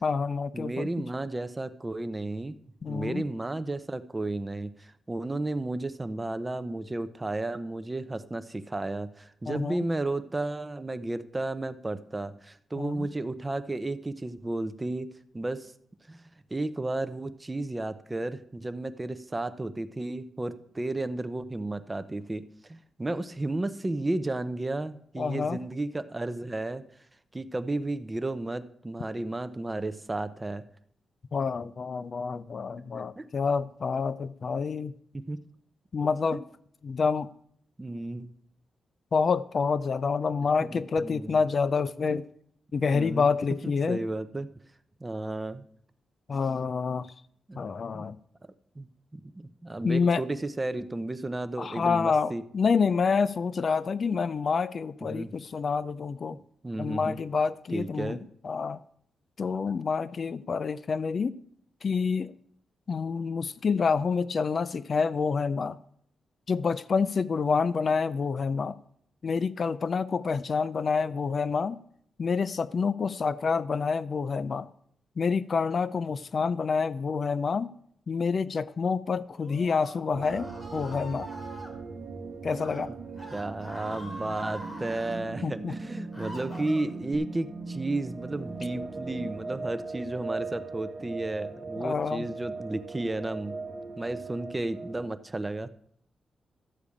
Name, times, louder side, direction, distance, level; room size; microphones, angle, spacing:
voice 1, 0.0-0.9 2.8-3.2 9.5-9.8 12.8-13.1 25.2-25.6 31.3-34.9 35.9-36.4 36.8-37.3 39.1-42.3 42.7-44.0 46.3-47.1 47.6-48.2 49.8-50.2 51.6-56.4 56.8-58.8 59.4-61.3 61.8-62.3 62.9-65.8 66.5-68.8 69.2-71.8 72.2-74.7 75.2-77.7 78.1-81.3 82.4-82.9 85.4-85.7 91.8-92.3, left 5 dB, 45° left, 0.4 m, -28 dB
voice 2, 0.5-2.6 2.9-15.1 15.3-15.7 16.1-16.2 16.5-26.8 27.3-30.6 32.9-33.3 35.1-35.4 36.3-36.4 37.8-38.3 40.6-41.4 42.8-43.3 43.6-44.5 45.0-45.6 47.5-47.6 47.9-48.1 48.8-52.4 55.0-55.3 56.6-57.2 57.7-58.2 83.3-93.5 94.0-95.7, right 2 dB, 15° right, 0.7 m, -33 dB
Screaming, 79.3-81.7 82.5-82.8 83.1-85.2 85.8-87.1, equal, 15° left, 2.6 m, -43 dB
sound 1, 80.1-95.1, right 3 dB, 50° right, 1.2 m, -39 dB
13.0 x 5.0 x 8.4 m
wide cardioid pair, 120°, 0 cm